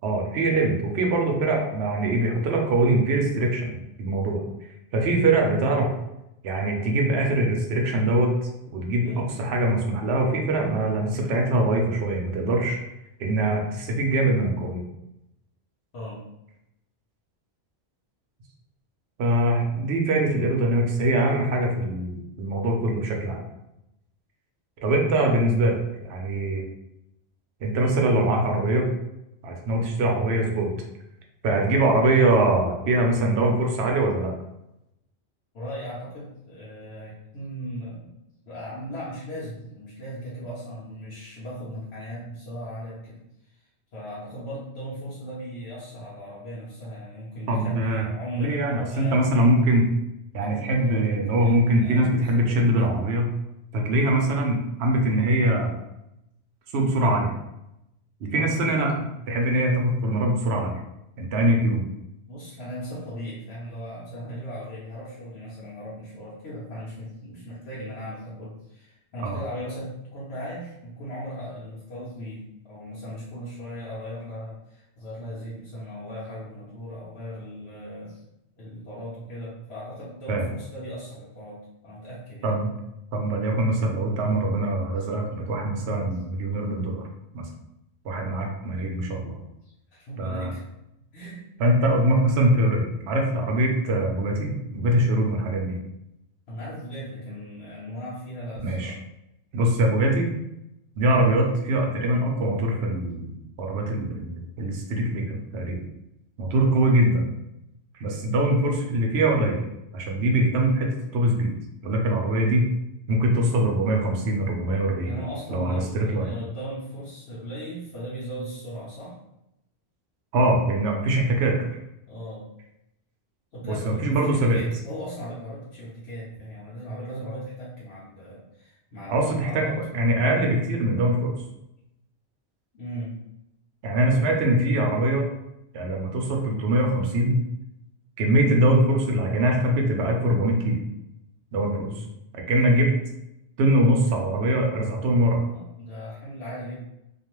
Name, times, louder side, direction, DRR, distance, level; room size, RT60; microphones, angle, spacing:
voice 1, 0.0-3.7 4.0-4.4 4.9-5.9 6.4-8.3 8.7-12.8 13.2-14.8 19.2-23.4 24.8-26.6 27.6-28.9 29.4-30.7 31.4-34.3 47.5-48.0 48.4-49.9 50.3-53.3 53.7-55.7 56.7-57.3 58.2-58.9 59.3-60.8 61.2-61.8 69.2-69.4 80.3-80.4 82.4-82.7 83.1-87.1 87.3-87.5 88.0-89.4 90.2-90.5 91.6-95.7 98.6-98.9 99.5-100.3 101.0-103.3 103.6-105.8 106.4-107.3 108.0-109.6 109.9-111.5 111.8-112.7 113.1-115.2 115.5-116.3 120.3-121.5 123.6-124.6 129.1-131.3 133.8-135.3 135.7-137.4 138.2-140.8 141.5-141.8 142.5-142.9 143.6-145.4, right 1 dB, 75° right, 1 dB, 0.8 m, -23 dB
voice 2, 15.9-16.2 35.5-38.1 38.5-43.2 43.9-49.2 50.4-52.9 58.3-58.6 62.3-78.2 78.6-82.6 89.6-90.6 91.1-91.4 96.5-99.0 115.0-119.2 122.1-122.5 123.5-129.8 132.7-133.1 134.0-134.3 141.8-142.1 142.5-143.0 145.5-146.8, equal, 70° left, -8 dB, 1.0 m, -37 dB
2.4 x 2.3 x 3.0 m, 0.84 s
omnidirectional pair, 1.1 m